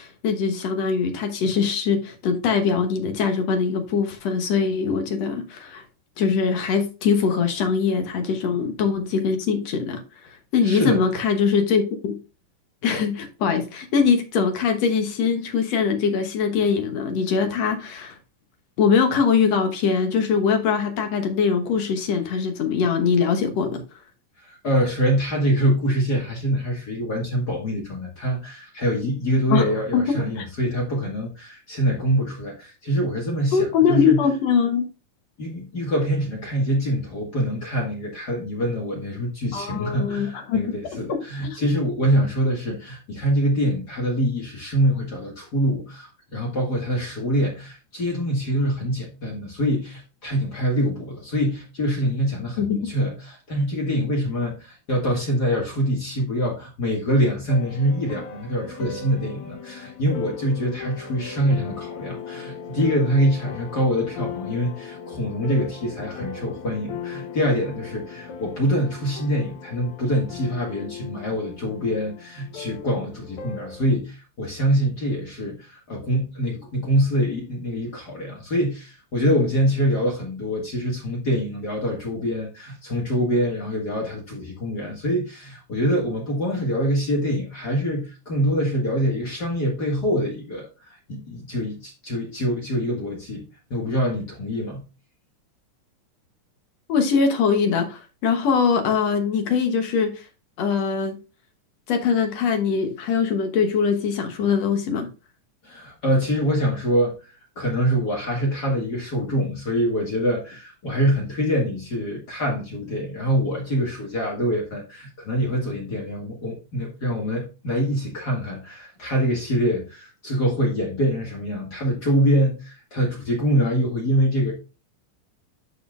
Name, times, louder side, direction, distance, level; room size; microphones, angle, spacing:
voice 1, 0.0-5.8 6.2-12.2 12.8-18.2 18.8-23.8 29.5-30.4 33.5-34.9 39.5-41.6 52.6-52.9 96.9-100.3 100.6-101.2 101.9-105.1, left 6 dB, 65° left, 1.9 m, -22 dB
voice 2, 10.6-11.0 24.4-34.2 35.4-93.4 93.7-94.8 105.6-107.1 107.6-124.5, equal, 40° left, 1.7 m, -24 dB
Hope ( Music sad melody ), 57.5-74.0, left 6 dB, 85° left, 1.2 m, -38 dB
12.5 x 4.3 x 2.4 m
omnidirectional pair, 3.8 m